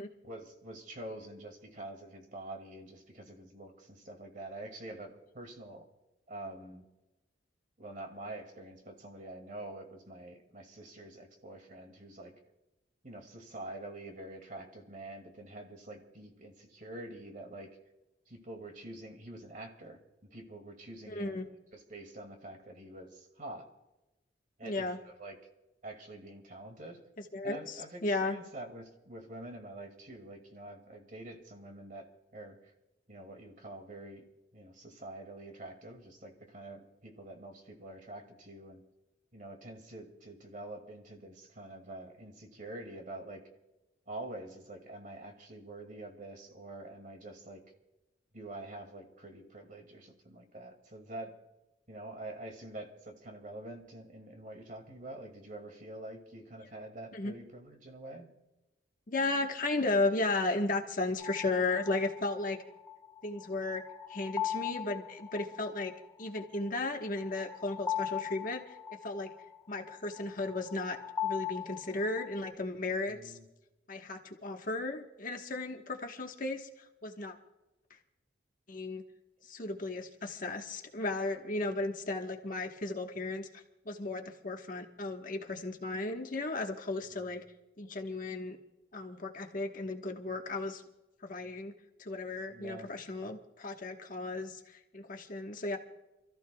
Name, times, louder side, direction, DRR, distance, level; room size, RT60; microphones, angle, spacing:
voice 1, 0.2-5.8 6.3-6.8 7.8-12.3 13.0-17.7 18.3-21.4 21.7-23.7 24.6-25.4 25.8-27.0 27.4-32.7 33.1-34.2 34.5-38.8 39.3-43.4 44.1-47.6 48.3-51.4 51.9-58.3 73.1-73.4 87.1-87.3 92.5-92.9, right 1 dB, 45° right, 4 dB, 2.2 m, -46 dB
voice 2, 21.1-21.4 24.6-25.0 27.3-28.4 57.1-57.3 59.1-62.6 63.2-63.8 64.1-65.9 66.2-68.8 69.0-69.3 69.7-71.0 71.2-73.4 73.9-77.3 78.7-79.0 79.4-87.4 87.8-88.6 88.9-90.8 91.2-91.7 92.0-95.8, left 2 dB, 45° left, 3 dB, 1.3 m, -35 dB
sound 1, 61.2-72.5, left 9 dB, 15° left, 0.6 m, -40 dB
29.5 x 14.5 x 2.3 m, 0.99 s
head